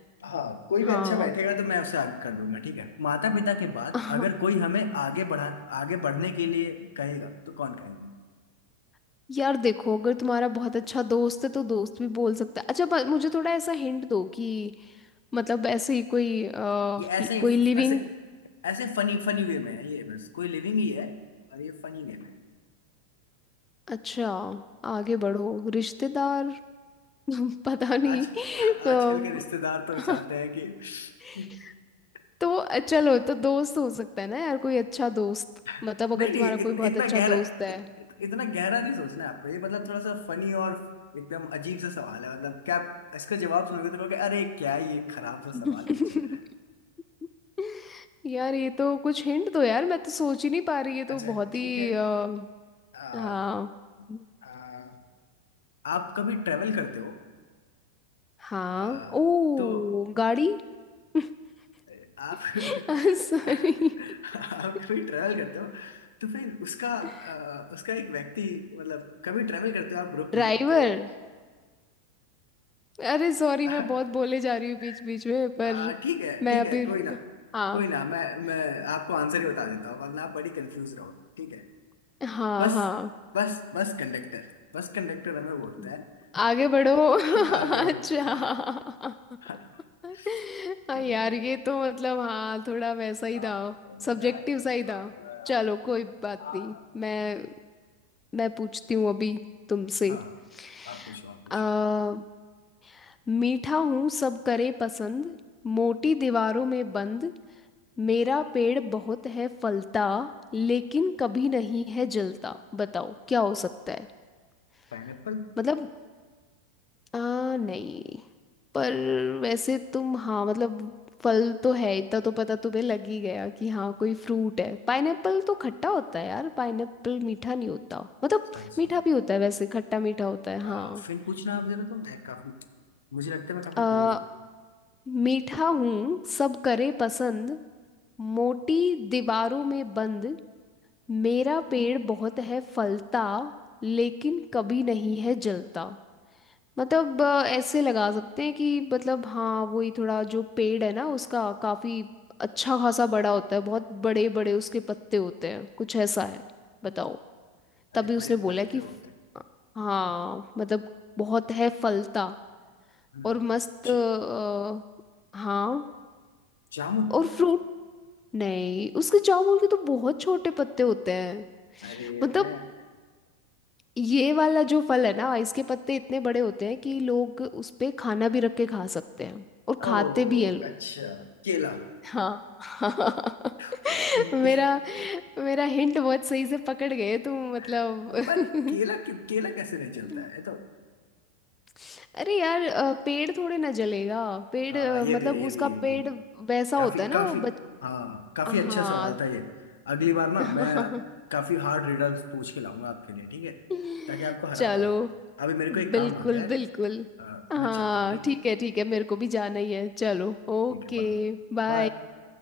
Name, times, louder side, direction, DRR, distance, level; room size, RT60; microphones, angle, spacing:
voice 1, 0.2-8.1 17.0-18.0 18.6-21.1 21.5-22.3 28.0-28.3 28.6-31.5 35.7-35.8 36.1-40.9 41.1-46.2 51.1-52.1 52.9-53.4 54.0-54.1 54.4-55.0 55.8-57.2 58.7-59.2 59.6-59.9 61.9-63.1 63.5-63.7 64.0-70.9 73.7-73.9 74.8-75.0 75.6-77.2 77.7-81.6 82.6-82.8 83.3-84.5 84.7-86.1 87.2-88.5 89.4-89.6 90.1-90.3 90.9-91.2 93.3-94.5 94.9-95.6 96.4-96.8 100.1-100.3 100.9-101.7 114.9-115.5 128.5-128.6 130.6-132.5 133.1-134.2 158.2-158.3 158.7-158.9 163.1-163.3 163.8-164.0 166.7-167.1 171.8-172.6 179.8-181.9 183.6-184.6 184.9-185.0 187.6-187.8 188.1-190.6 194.7-196.1 196.8-197.5 197.8-199.5 199.9-200.9 201.3-203.6 204.1-204.9 205.4-206.5 207.2-208.3 210.7-211.1 211.7-211.9, left 7 dB, 65° left, 11 dB, 0.8 m, -31 dB
voice 2, 0.9-1.3 3.9-4.2 9.3-14.7 15.3-18.0 23.9-26.6 27.3-29.4 30.0-30.2 31.2-31.7 32.4-35.4 35.8-37.8 45.5-46.4 47.6-52.5 53.1-53.7 54.1-54.2 58.4-60.6 61.1-61.3 62.6-63.9 70.3-71.1 73.0-75.9 76.4-76.9 77.5-77.8 82.2-83.1 85.8-85.9 86.3-89.1 90.0-93.8 94.0-95.1 95.5-97.5 98.3-99.4 99.7-100.2 100.5-101.2 101.5-102.3 102.8-105.3 105.6-107.3 108.0-114.1 115.6-115.9 117.1-118.0 118.7-120.9 121.2-131.0 133.8-134.2 135.1-137.6 138.2-140.4 141.1-143.5 143.8-146.0 146.8-152.1 152.4-156.4 156.8-157.2 157.9-158.8 159.8-160.8 161.2-162.4 163.2-164.8 165.3-165.8 167.1-167.6 168.3-171.4 171.7-172.5 174.0-180.6 182.1-183.5 183.8-188.8 190.1-190.3 191.8-197.5 198.5-199.1 200.4-201.0 203.7-205.1 205.7-207.1 207.5-211.9, left 5 dB, 15° left, 12 dB, 0.4 m, -27 dB
12.0 x 8.6 x 6.4 m, 1.4 s
figure-of-eight pair, 90°, 0 cm